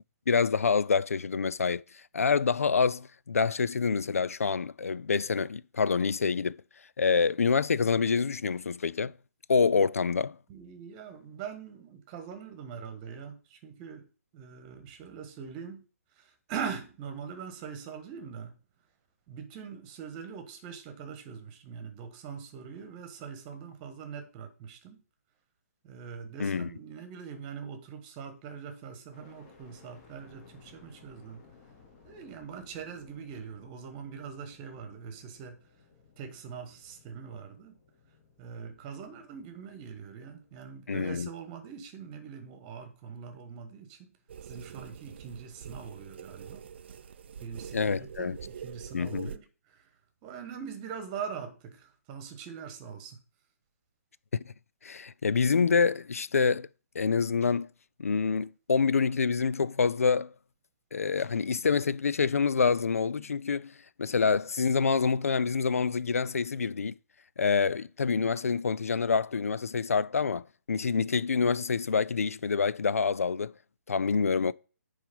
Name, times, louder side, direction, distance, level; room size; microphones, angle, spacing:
voice 1, 0.3-1.8 2.1-6.6 7.0-9.1 9.5-10.4 26.4-26.7 40.9-41.3 47.7-48.4 48.9-49.3 54.4-54.5 54.8-56.7 56.9-57.7 58.0-60.3 60.9-66.9 67.4-73.5 73.9-74.5, left 5 dB, 65° left, 0.4 m, -27 dB
voice 2, 10.5-14.1 14.3-15.8 16.2-18.6 19.3-25.0 25.8-31.4 32.0-35.6 36.2-37.8 38.4-44.1 44.4-46.6 47.4-49.9 50.2-53.2, right 7 dB, 25° right, 1.3 m, -42 dB
sound 1, 29.1-43.1 43.6-44.4, left 5 dB, 25° left, 1.8 m, -60 dB
sound 2, 44.3-49.4, right 7 dB, 45° right, 0.5 m, -45 dB
9.6 x 3.4 x 5.3 m
figure-of-eight pair, 130°, 8 cm